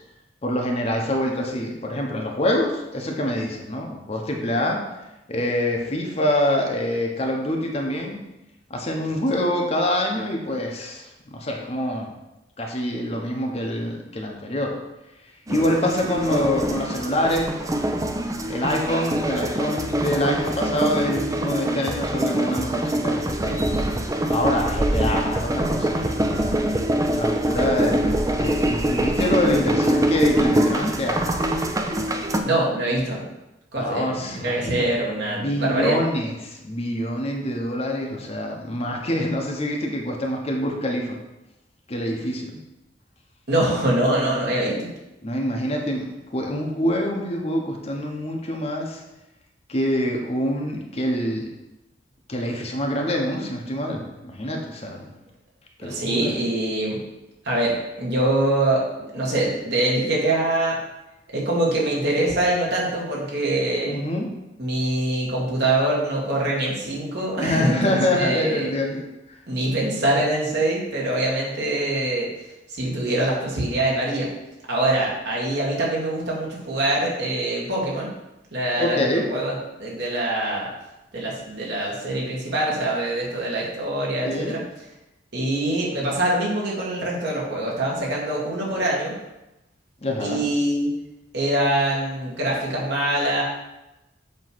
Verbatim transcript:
Por lo general se ha vuelto así. Por ejemplo, en los juegos, eso que me dicen, ¿no? Juegos triple A, eh, FIFA, eh, Call of Duty también, hacen un juego cada año y pues, no sé, como casi lo mismo que el, que el anterior. Igual pasa con los, con los celulares, el iPhone, el iPhone del año pasado es uno de este año. Ahora, ya. No, no he visto. Cosas, debe ser una billones, billones de dólares, o sea, más que, no sé si viste que cuesta más que el Burj Khalifa, que el edificio. No, no, no, no había visto. No, imagínate, un juego, un videojuego costando mucho más que, un, que, el, que el edificio más grande del mundo, si no estoy mal. Imagínate, o sea. Sí, y a ver, yo, no sé, del G T A es como que me interesa y no tanto porque uh-huh. mi computador no corre ni el cinco, entonces, ni pensar en el seis, pero obviamente si tuviera las posibilidades lo haría. Ahora, ahí a mí también me gusta mucho jugar eh, Pokémon, la, okay. el juego de, de, la, de, la, de la serie principal, o sea, de esto de la historia, sí. etcétera. Y me pasaba lo mismo que con el resto de los juegos, estaban sacando uno por año Ajá. y eran gráficas malas,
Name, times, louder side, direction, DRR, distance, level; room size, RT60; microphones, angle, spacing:
voice 1, 0.4-4.8 5.3-8.2 8.7-12.1 12.6-14.7 15.5-17.5 18.5-23.6 24.3-26.6 27.1-31.3 33.8-34.8 35.3-41.2 41.9-42.5 45.2-49.0 49.7-51.5 52.3-55.1 55.8-56.4 63.8-64.3 67.4-69.0 78.8-79.3 84.2-84.5 90.0-90.4, left 1 dB, 35° left, 1 dB, 1.0 m, -25 dB
sound 1, 15.5-32.4, right 1 dB, 20° right, 0.5 m, -24 dB
voice 2, 32.4-33.2 33.7-36.0 43.5-44.9 55.8-57.0 57.4-60.8 61.3-63.9 64.6-68.7 69.5-72.3 72.7-74.3 74.7-78.1 78.5-79.5 79.8-80.7 81.1-84.6 85.3-89.1 90.2-90.9 91.3-93.4, right 1 dB, 60° right, -4 dB, 2.1 m, -24 dB
7.4 x 3.2 x 6.0 m, 0.96 s
head